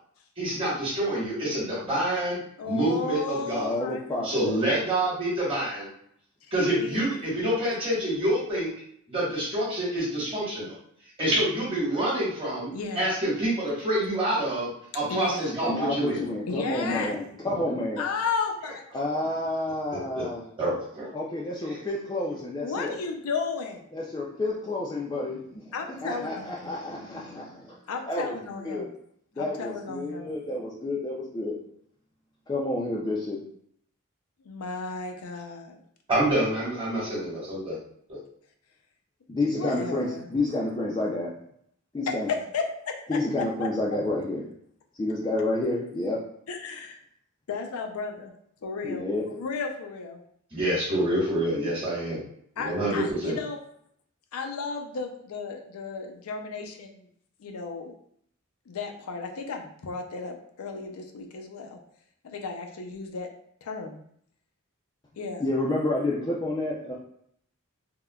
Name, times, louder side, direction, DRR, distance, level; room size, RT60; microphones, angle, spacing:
voice 1, 0.4-3.7 4.2-5.9 6.5-8.7 9.1-10.8 11.2-16.2 17.5-17.6 20.6-21.1 21.7-21.8 36.1-37.8 50.5-52.2 52.6-53.4, right 1 dB, 25° right, -7 dB, 1.1 m, -27 dB
voice 2, 2.6-4.4 6.6-7.2 12.7-13.2 15.1-15.5 16.5-17.2 18.0-18.8 22.6-23.8 25.7-26.7 27.9-28.9 29.4-30.3 34.4-35.8 39.5-40.3 42.1-43.2 43.6-43.7 46.5-47.0 47.5-48.3 48.6-50.2 52.6-53.6 54.3-57.1 57.4-57.9 58.7-61.8 62.2-63.3 63.6-64.0 65.2-65.5, left 4 dB, 85° left, 3 dB, 0.4 m, -34 dB
voice 3, 3.6-4.6 15.6-18.1 18.9-20.4 21.1-23.0 23.9-25.7 26.0-27.8 28.1-28.4 28.6-28.9 29.4-31.6 32.5-33.4 39.3-41.3 41.9-42.3 43.1-44.4 45.0-46.2 48.8-49.2 65.4-66.9, left 2 dB, 20° left, -4 dB, 0.3 m, -29 dB
3.5 x 2.1 x 2.2 m, 0.68 s
head